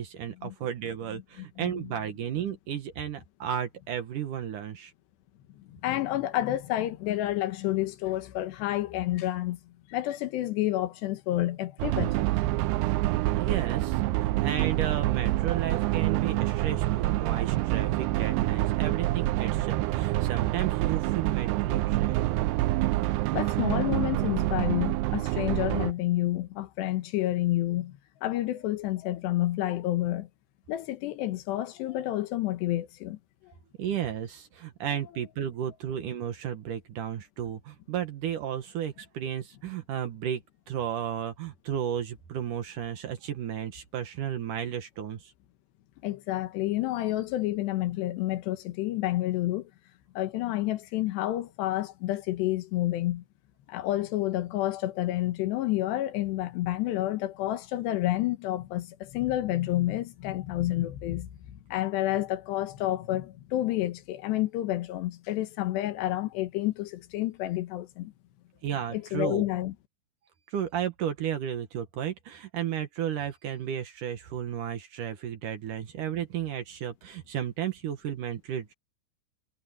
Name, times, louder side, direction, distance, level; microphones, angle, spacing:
voice 1, 0.0-4.9 13.4-22.3 33.8-40.4 40.7-45.3 68.6-69.4 70.5-78.7, right 9 dB, 60° right, 2.5 m, -33 dB
voice 2, 1.4-2.0 5.7-9.6 9.9-12.3 23.3-30.3 30.7-33.2 33.4-33.5 46.0-49.7 50.2-53.2 53.7-68.1 68.9-69.7, left 15 dB, 85° left, 3.4 m, -29 dB
sound 1, 11.8-25.9, right 17 dB, 85° right, 2.7 m, -27 dB
omnidirectional pair, 4.8 m